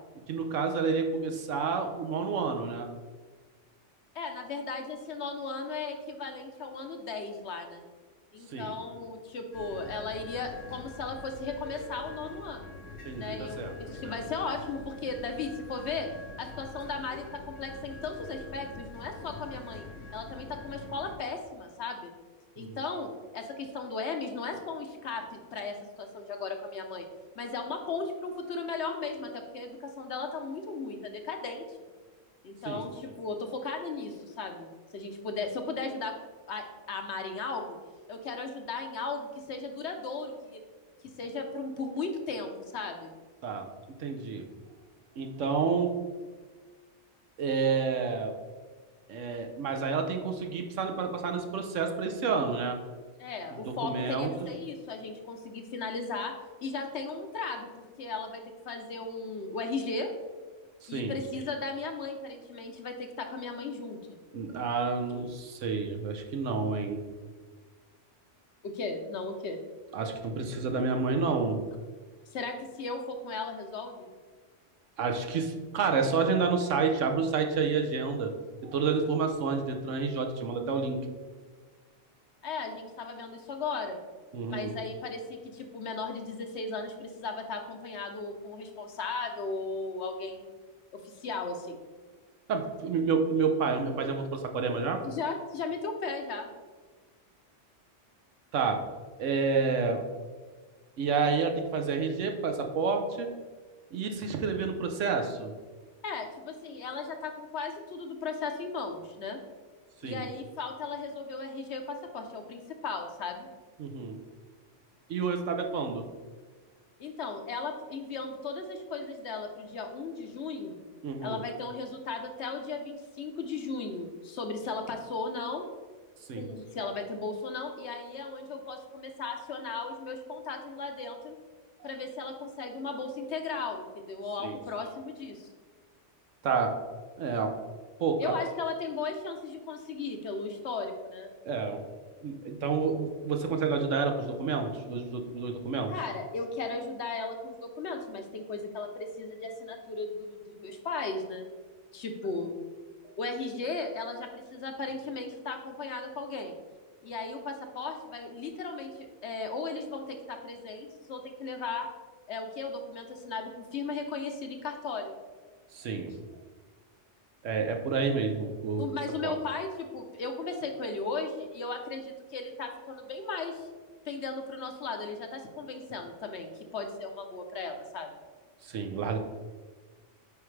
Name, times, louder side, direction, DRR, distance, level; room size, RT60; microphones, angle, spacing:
voice 1, 0.3-2.9 8.5-8.8 13.0-13.7 14.0-14.1 22.6-22.8 32.7-32.9 43.4-43.7 44.0-44.4 45.2-46.0 47.4-48.3 49.1-52.8 53.7-54.3 60.8-61.2 64.3-67.0 69.9-71.6 75.0-78.3 78.6-81.0 84.3-84.7 92.5-95.0 98.5-98.8 99.2-100.0 101.0-103.3 103.9-105.5 110.0-110.3 113.8-114.2 115.1-116.0 121.0-121.4 126.3-126.5 134.4-134.6 136.4-136.8 137.2-137.5 138.0-138.3 141.4-141.8 142.2-145.9 165.7-166.1 167.4-168.9 169.2-169.3 178.6-179.2, right 5 dB, 85° right, 5 dB, 1.1 m, -29 dB
voice 2, 4.1-7.8 8.3-12.8 13.2-16.1 16.4-19.8 20.1-22.1 22.6-27.0 27.3-31.8 32.4-36.1 36.5-37.8 38.1-40.6 41.2-43.1 53.2-56.3 56.6-60.1 60.9-64.2 65.1-65.2 68.6-69.6 72.3-74.1 82.4-84.0 84.5-90.5 91.2-91.8 95.0-96.5 103.9-104.3 106.0-109.4 110.0-113.5 117.0-120.8 121.2-125.6 126.4-131.4 131.8-135.5 138.2-141.3 145.9-151.5 151.9-152.5 153.2-156.6 157.0-158.9 159.2-161.9 162.3-165.1 168.8-173.7 174.0-178.2, left 4 dB, 65° left, 5 dB, 1.0 m, -36 dB
sound 1, 9.5-21.2, left 3 dB, 85° left, 1.2 m, -45 dB
8.3 x 4.8 x 3.2 m, 1.4 s
omnidirectional pair, 1.3 m